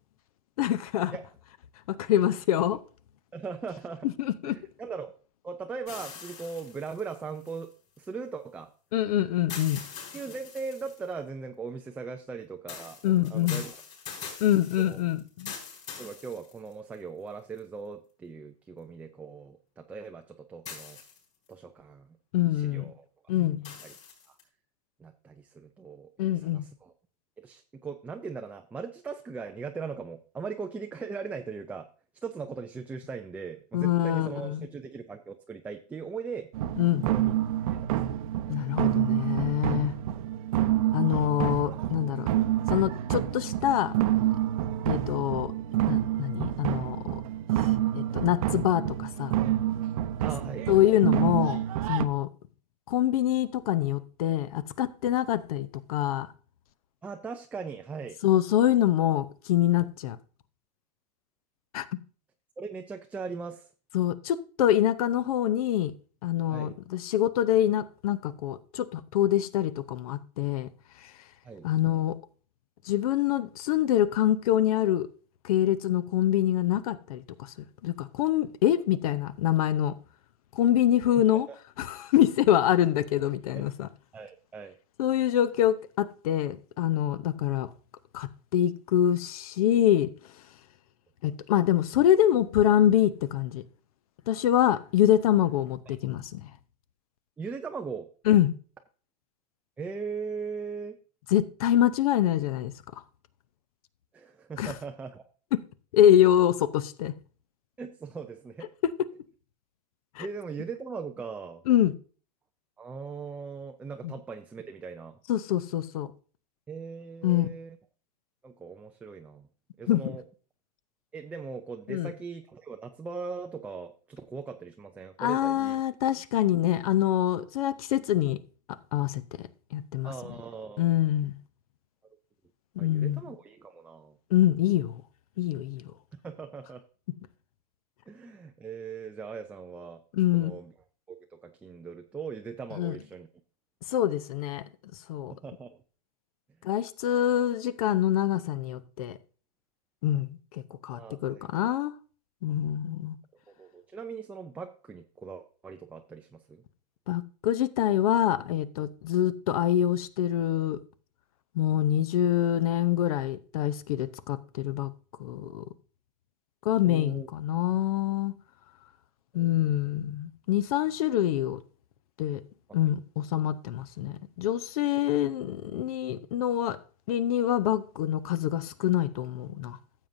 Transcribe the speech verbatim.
なんか、いや、わかりますよ。なんだろう、こう例えば、普通にこう、ぶらぶら散歩するとか、うんうんうんうん。っていう前提だったら、全然こうお店探したりとか、うんうん。あの、だいぶ、うんうんその、うん。例えば今日はこの作業を終わらせるぞっていう意気込みで、こう、例えばちょっと遠くの図書館、う資料んとかうん。う見に行ったりん。とか、なったりすると、うんう探すん。の。よしこう、なんて言うんだろうな、マルチタスクが苦手なのかも、あまりこう切り替えられないというか、一つのことに集中したいんで、もう絶対にその集あ中できる環境を作りたいっていう思いで、あ、うん。日々やってます。なるほどね。あのーなんだろう、そのちょっとした、えっと、な、何あのーえっと、ナッツバーとかさ、ああ、はい。そういうのも、その、コンビニとかによって扱ってなかったりとか、あ、確かに、はい。そう、そういうのも気になっちゃう。それめちゃくちゃあります。そう、ちょっと田舎の方に、あはの、い。私仕事でいな、なんかこう、ちょっと遠出したりとかもあって、はい。あの、自分の住んでる環境にある系列のコンビニがなかったりとかする。だからコン、えみたいな名前のコンビニ風の店はあるんだけど、みたいはい。なさ。はい。はい。そういう状況あって、あの、だから買っていくし、えっと、まあでもそれでもプラン B って感じ。私はゆで卵を持ってきますね。ゆで卵。うん。え絶対間違いないじゃないですか。ー。栄養素として。そうですね。えーでもゆで卵か。うん。あー、なんかタッパーに詰めてみたいな。そうそうそうそう。うん。えー、なんか面白いな。え、その、え、でも、こう、出うん。先、例えば夏場とか、ちょっと怖かったりしません？保冷剤。ああ、確かにね。あの、それは季節にあ合わせてやってまあすね。うあ、ん。うあ、ゆでん。卵いいかもうん、いいよ。いいよ、いいよ。な。えー、じゃあ、あやさんは、うん。その、僕とか Kindle とゆで卵うん。を一緒に。そうですね。そう。外出時間の長さによって、うん、結構変わってあー、くるかな。うん。ほどほど。ちなみに、そのバッグにこだわりとかあったりします？バッグ自体は、えっと、ずっと愛用してる、もうにじゅうねんぐらい大好きで使ってるバッグがメインおおかな。うん。に、さん種類をで、ー、はい。うん、収まってますね。女性にの割にはバッグの数が少ないと思うな。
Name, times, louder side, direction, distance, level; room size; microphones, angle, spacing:
voice 1, 0.6-1.2 1.9-2.8 4.0-4.6 8.9-9.8 13.0-13.6 14.4-15.5 22.3-22.9 23.3-23.7 26.2-26.7 33.7-34.7 36.8-37.0 38.5-39.9 40.9-42.3 42.7-43.9 44.8-45.5 45.9-47.2 47.9-49.4 50.7-52.3 52.9-56.3 58.2-60.2 61.7-62.0 63.9-65.9 66.2-70.7 71.6-72.1 72.9-75.1 75.4-77.5 77.8-79.9 80.5-81.5 81.8-83.9 85.0-87.7 88.1-90.1 91.2-93.6 94.3-96.5 98.3-98.5 101.3-102.7 104.6-104.7 105.5-105.6 105.9-107.1 110.2-110.3 111.7-111.9 114.0-114.1 115.3-116.1 117.2-117.5 119.9-120.1 121.9-122.1 125.2-128.4 128.9-129.2 129.7-130.1 130.8-131.3 132.8-133.2 134.3-135.0 135.4-135.9 140.1-140.5 142.8-143.0 143.9-144.6 145.1-145.3 146.6-149.2 150.0-152.0 152.4-153.2 157.1-160.8 161.5-164.9 165.2-165.6 166.6-168.3 169.3-171.6 172.2-172.4 172.7-176.8 177.1-179.8, left 12 dB, 60° left, 0.7 m, -25 dB
voice 2, 3.3-4.1 4.4-5.1 5.4-7.7 8.0-8.7 10.1-13.8 14.8-15.0 16.0-21.0 21.5-22.2 22.5-23.1 23.8-23.9 24.3-24.4 25.0-26.9 27.4-31.9 32.2-36.5 37.0-37.3 37.9-38.2 44.7-44.8 50.2-50.9 57.0-58.2 62.6-63.7 66.5-66.7 71.4-71.7 81.2-81.6 83.5-83.6 84.1-84.8 95.9-96.0 97.4-98.1 99.8-101.0 104.1-105.2 107.8-108.7 110.2-111.6 112.8-115.2 116.7-117.8 118.4-119.5 119.8-120.2 121.1-125.8 130.0-130.9 132.8-134.2 136.1-136.8 138.1-140.0 140.3-140.7 141.1-143.3 145.3-145.8 150.9-151.5 153.5-156.6 166.8-167.3 169.3-169.8 175.1-175.2, right 5 dB, 5° right, 0.3 m, -39 dB
Water drops on a hot surface, 5.9-8.0 9.5-11.1 12.7-17.0 17.6-17.7 20.7-21.5 23.6-24.4, left 7 dB, 30° left, 4.5 m, -43 dB
sound 1, 36.5-52.0, right 12 dB, 55° right, 0.7 m, -28 dB
14.5 x 7.4 x 2.6 m
hypercardioid pair, 135°, 21 cm